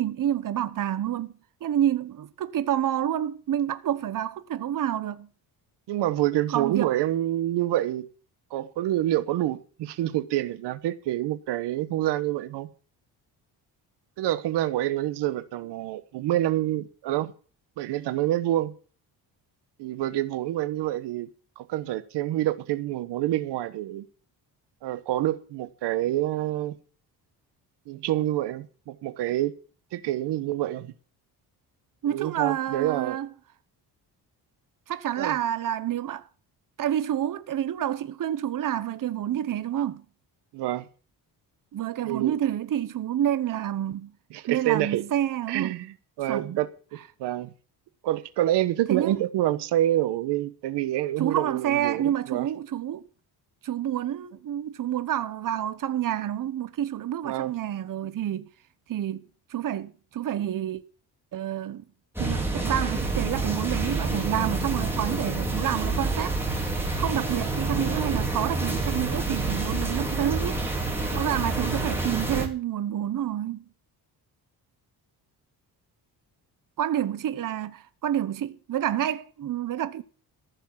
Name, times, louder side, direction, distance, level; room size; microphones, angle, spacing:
voice 1, 0.0-1.3 1.6-5.3 6.5-6.9 32.0-33.3 34.9-36.2 36.8-40.0 41.7-44.1 44.5-45.7 46.3-46.6 48.9-49.2 51.2-53.0 53.6-58.5 58.9-59.2 59.5-60.8 61.3-61.8 62.2-66.6 67.0-70.6 71.1-73.6 76.8-80.0, right 11 dB, 55° right, 1.1 m, -28 dB
voice 2, 5.9-8.1 8.5-12.7 14.2-17.3 17.8-18.7 19.8-21.3 21.6-24.1 24.8-26.8 27.9-29.5 29.9-30.9 32.1-33.2 35.2-35.4 40.5-40.9 42.1-42.3 44.3-45.0 45.5-47.5 48.0-52.5 57.2-57.5, right 14 dB, 90° right, 1.2 m, -27 dB
sound 1, 62.2-72.5, right 3 dB, 5° right, 4.4 m, -28 dB
14.5 x 7.2 x 7.4 m
cardioid pair, 110°, 40 cm